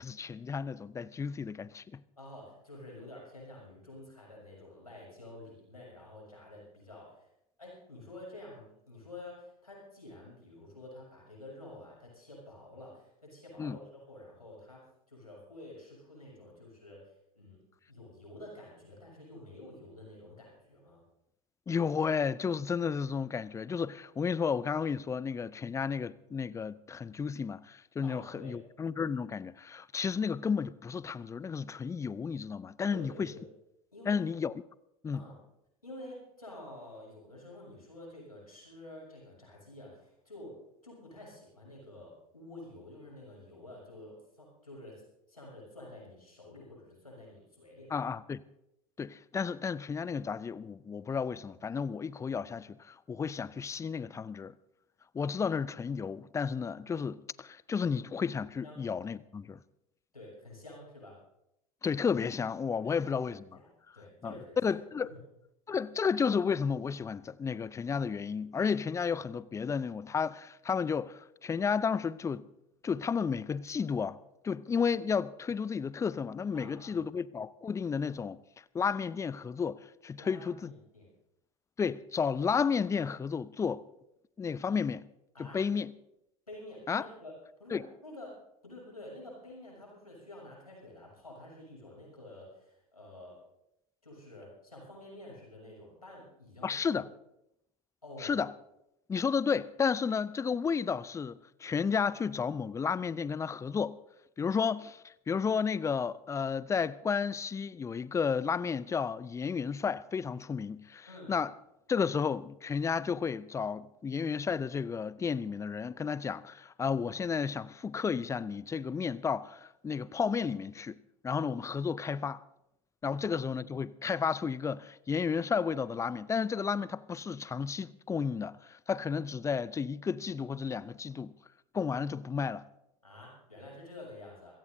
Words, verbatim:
是全家那种带 juicy 的感觉。嗯，有哎，就是真的是这种感觉，就是我跟你说，我刚刚跟你说那个全家那个那个很 juicy 嘛，就是那种很有对，汤汁儿那种感觉，其实那个根本就不是汤汁儿，那个是纯油，你知道吗？但是你会，对对对，因为但是你咬一口，嗯，啊，因为叫有的时候你说这个吃这个炸鸡啊，就就不太喜欢那个窝油，就是那个油啊，就放就是像是攥在你手里或者是攥在你嘴里那种。啊啊，对对，但是但是全家那个炸鸡，我我不知道为什么，反正我一口咬下去，我会想去吸那个汤汁儿，我知道那是纯油，但是呢，就是就是你会想去香，咬那个汤汁儿，对，很香是吧？对，特别香，哇，我也不知道为什么。对，就啊，是很这个香。这个这个这个就是为什么我喜欢在那个全家的原因，而且全家有很多别的那种，他他们就全家当时就就他们每个季度啊，就因为要推出自己的特色嘛，他们每个季度都啊，会找固定的那种拉面店合作去推出拉自己，面店对，找拉面店合作做那个方便面，就杯啊，面杯面那啊，个不是对，那个不对不对，那个杯面它不是需要拿开水来泡，它是一种那个呃，就是像方便面似的那种半已经啊，是的，是哦的，你说的对，但是呢，这个味道是全家去找某个拉面店跟他合作，比如说，比如说那个呃，在关西有一个拉面叫岩元帅，非常出名。嗯那这个时候全家就会找岩元帅的这个店里面的人跟他讲啊、我现在想复刻一下你这个面到那个泡面里面去，然后呢，我们合作开发。然后这个时候呢，就会开发出一个盐元帅味道的拉面，但是这个拉面它不是长期供应的，它可能只在这一个季度或者两个季度供完了就不卖了。啊，原来是这个样子啊。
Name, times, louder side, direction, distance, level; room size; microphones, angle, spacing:
voice 1, 0.0-2.0 13.6-13.8 21.7-33.3 34.1-34.5 35.0-35.2 47.9-48.4 49.0-54.5 55.1-59.6 61.8-63.6 64.2-64.3 64.6-65.1 65.7-72.5 72.8-74.2 74.4-78.4 78.7-80.7 81.8-83.8 84.4-85.1 85.4-85.9 86.9-87.1 87.7-87.8 96.6-97.1 98.2-98.5 99.1-104.0 104.4-111.5 111.9-121.0 121.2-122.4 123.0-131.3 131.7-132.7, left 6 dB, 15° left, 0.5 m, -32 dB
voice 2, 2.2-7.3 7.6-17.0 17.3-17.6 17.9-21.0 28.0-28.5 32.9-33.4 33.9-34.2 35.1-35.4 35.8-40.5 40.8-45.0 45.3-48.0 58.6-58.8 60.1-61.2 62.8-63.3 63.5-63.7 63.9-64.6 65.0-65.2 76.5-77.0 80.2-81.1 85.3-85.6 86.5-87.3 87.6-88.4 88.6-93.4 94.0-97.0 98.0-98.4 111.1-111.4 123.0-123.2 133.0-134.5, left 1 dB, 90° left, 6.6 m, -49 dB
26.0 x 16.5 x 2.7 m
figure-of-eight pair, 75°, 19 cm